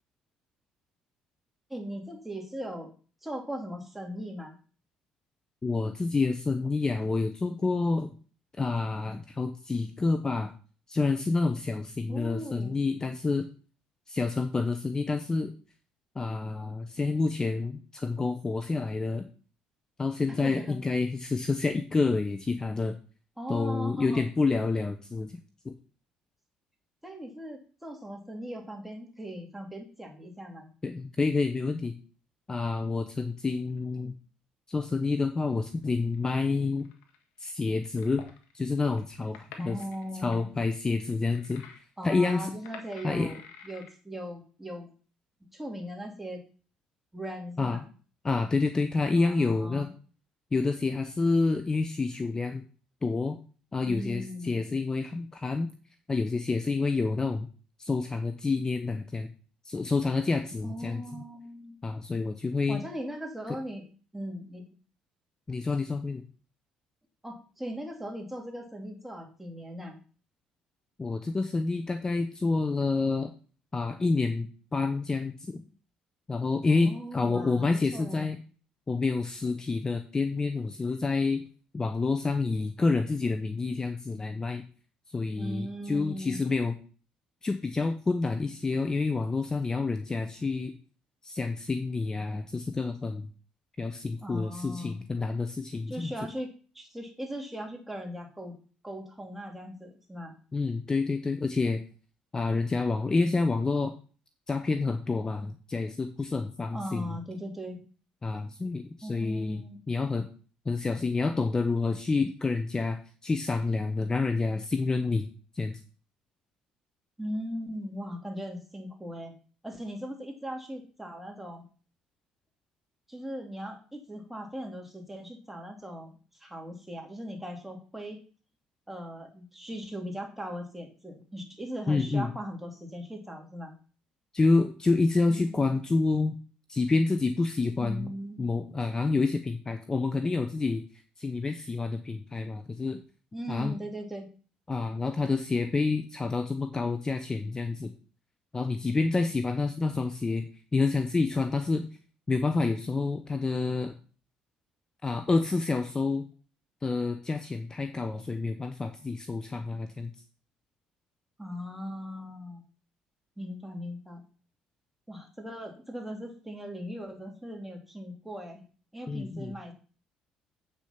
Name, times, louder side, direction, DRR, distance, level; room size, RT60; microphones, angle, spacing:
voice 1, 1.7-2.9 3.2-4.5 12.1-12.7 20.3-20.8 23.4-24.3 27.0-30.7 39.6-40.5 42.0-44.9 45.5-46.4 47.1-47.8 49.2-49.9 53.8-54.6 60.6-61.7 62.7-63.9 64.1-64.6 67.2-70.0 76.7-78.3 85.4-86.5 94.2-95.0 95.9-96.5 96.7-98.6 98.8-100.3 106.7-107.8 109.0-109.8 117.2-119.3 119.6-121.6 123.1-128.2 128.9-133.7 135.3-135.7 137.8-138.4 143.3-144.3 161.4-162.6 163.4-164.2 165.1-168.6 168.9-169.7, equal, 5° right, 1 dB, 3.0 m, -39 dB
voice 2, 5.6-8.1 8.6-10.5 10.9-13.4 14.1-15.5 16.1-19.3 20.0-22.9 23.5-25.3 25.6-25.7 30.8-31.9 32.5-34.1 34.7-36.9 37.4-38.2 38.5-39.8 40.2-41.6 42.0-42.5 43.0-43.3 47.6-47.8 48.2-49.9 50.5-52.6 53.0-53.4 53.7-55.7 56.1-57.5 57.8-59.3 59.6-61.2 61.8-62.8 63.5-63.6 65.5-66.2 71.0-73.3 73.7-75.6 76.3-78.4 78.9-81.4 81.7-84.6 85.1-86.7 87.4-90.7 91.2-93.3 93.8-96.1 100.5-101.8 102.3-103.9 104.5-107.1 108.2-110.3 110.6-115.3 115.5-115.8 131.9-132.3 134.3-136.4 136.7-138.1 138.4-140.8 141.2-143.0 143.5-143.8 144.7-147.9 148.5-151.8 152.3-153.9 155.0-156.2 156.8-160.1 169.1-169.5, left 3 dB, 25° left, 8 dB, 0.9 m, -28 dB
sound 1, 36.1-37.2 37.8-38.5 38.9-40.4 40.8-40.9 41.2-42.0 42.3-43.9, left 6 dB, 85° left, 1.7 m, -49 dB
8.1 x 6.4 x 5.9 m, 0.38 s
supercardioid pair, 85°, 3 cm